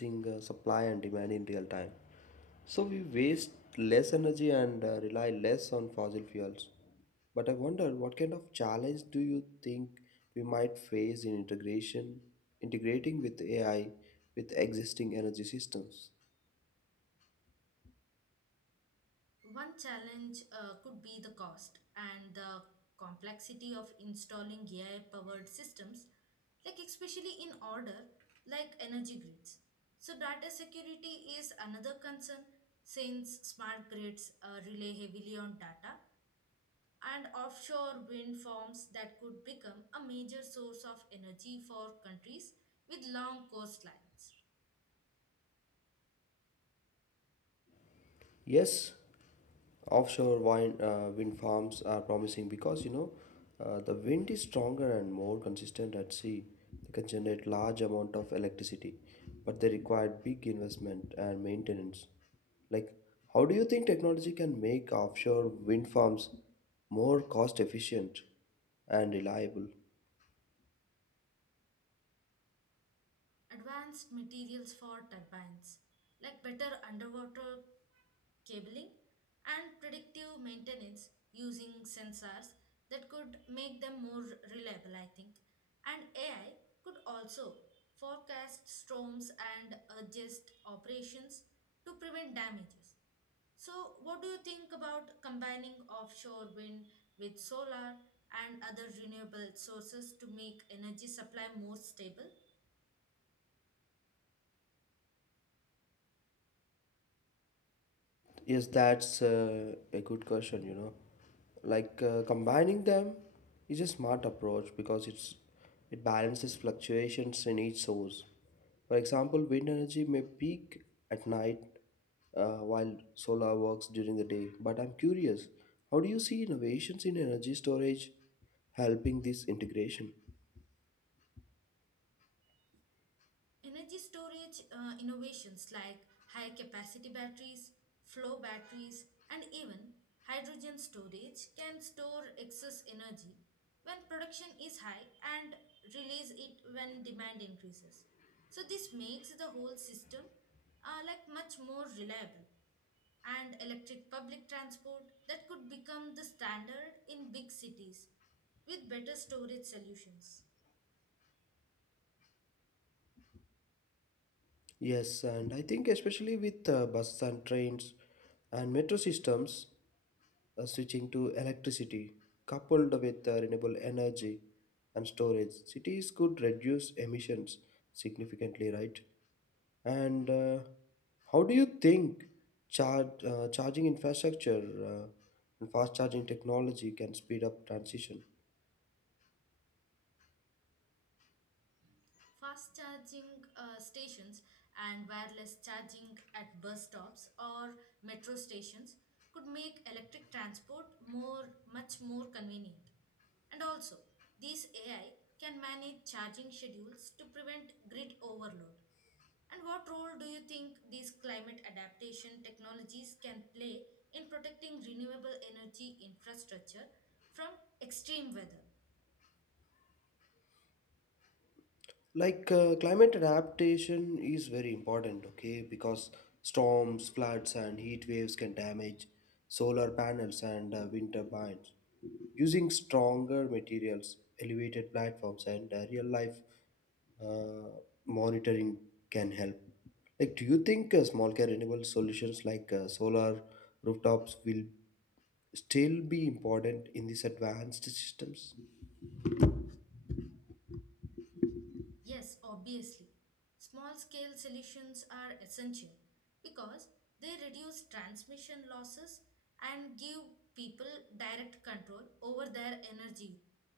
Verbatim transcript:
uh, supply and demand in real time. So we waste less energy and uh, rely less on fossil fuels. But I wonder what kind of challenge do you think we might face in integration, integrating with A I with existing energy systems? One challenge uh, could be the cost and the complexity of installing A I powered systems, like especially in order like energy grids. So, data security is another concern since smart grids uh, rely heavily on data and offshore wind farms that could become a major source of energy for countries with long coastlines. Yes, offshore wind, uh, wind farms are promising because you know uh, the wind is stronger and more consistent at sea. They can generate large amount of electricity, but they require big investment and maintenance. Like, how do you think technology can make offshore wind farms more cost efficient and reliable? Advanced materials for turbines, like better underwater cabling and predictive maintenance using sensors that could make them more reliable, I think. And A I could also forecast storms and adjust operations to prevent damages. So, what do you think about combining offshore wind with solar and other renewable sources to make energy supply more stable? Yes, that's uh, a good question, you know. Like uh, combining them is a smart approach because it's it balances fluctuations in each source. For example, wind energy may peak at night uh, while solar works during the day. But I'm curious, how do you see innovations in energy storage helping this integration? Energy storage uh, innovations like high capacity batteries, flow batteries, and even hydrogen storage can store excess energy when production is high and release it when demand increases. So, this makes the whole system uh, like much more reliable and electric public transport that could become the standard in big cities with better storage solutions. Yes, and I think especially with uh, bus and trains and metro systems, uh, switching to electricity coupled with uh, renewable energy and storage, cities could reduce emissions significantly, right? And uh, how do you think charge, uh, charging infrastructure uh, and fast charging technology can speed up transition? Fast charging uh, stations and wireless charging at bus stops or metro stations could make electric transport more much more convenient. And also, these A I can manage charging schedules to prevent grid overload. And what role do you think these climate adaptation technologies can play in protecting renewable energy infrastructure from extreme weather? Like uh, climate adaptation is very important, okay, because storms, floods, and heat waves can damage solar panels and uh, wind turbines. Using stronger materials, elevated platforms, and uh, real life uh, monitoring can help. Like, do you think uh, small care renewable solutions like uh, solar rooftops will still be important in these advanced systems? Yes, obviously. Small scale solutions are essential because they reduce transmission losses and give people direct control over their energy.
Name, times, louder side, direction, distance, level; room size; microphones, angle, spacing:
voice 1, 0.0-2.3 2.7-6.7 7.4-9.9 10.4-12.2 12.6-13.9 14.4-16.1 48.5-49.0 49.9-56.5 56.7-62.1 62.7-63.0 63.3-66.3 66.9-68.1 68.9-69.7 108.5-110.9 111.6-113.2 113.7-115.3 115.9-118.2 118.9-120.7 121.1-121.6 122.3-125.5 125.9-128.1 128.8-130.1 164.8-167.9 168.5-169.6 170.6-172.1 172.5-174.4 174.9-177.6 178.0-178.9 179.8-180.7 181.3-182.2 182.7-185.1 185.7-188.2 222.1-229.0 229.5-231.6 232.0-236.3 237.2-238.8 239.1-239.6 240.2-244.7 245.5-249.8 250.1-250.3 250.7-250.8 251.2-251.9, left 3 dB, 35° left, 0.5 m, -34 dB
voice 2, 19.4-22.7 23.0-26.0 26.6-28.1 28.5-29.6 30.0-32.6 32.9-36.0 37.0-42.5 42.9-44.4 73.5-75.8 76.2-77.6 77.9-78.0 78.5-78.9 79.4-81.1 81.3-82.5 82.9-85.3 85.8-86.6 86.8-87.6 88.0-91.4 91.9-92.9 93.6-98.0 98.3-102.3 133.6-137.7 138.1-139.9 140.2-143.4 143.8-148.0 148.5-150.3 150.8-152.5 153.2-158.1 158.7-160.4 191.8-191.9 192.4-198.9 199.3-202.8 203.5-204.0 204.4-205.1 205.4-208.7 209.5-213.9 214.1-216.9 217.3-218.7 252.0-253.1 253.6-256.0 256.4-256.9 257.2-259.2 259.6-263.4, right 4 dB, 70° right, 1.0 m, -47 dB
26.5 x 8.9 x 3.5 m
head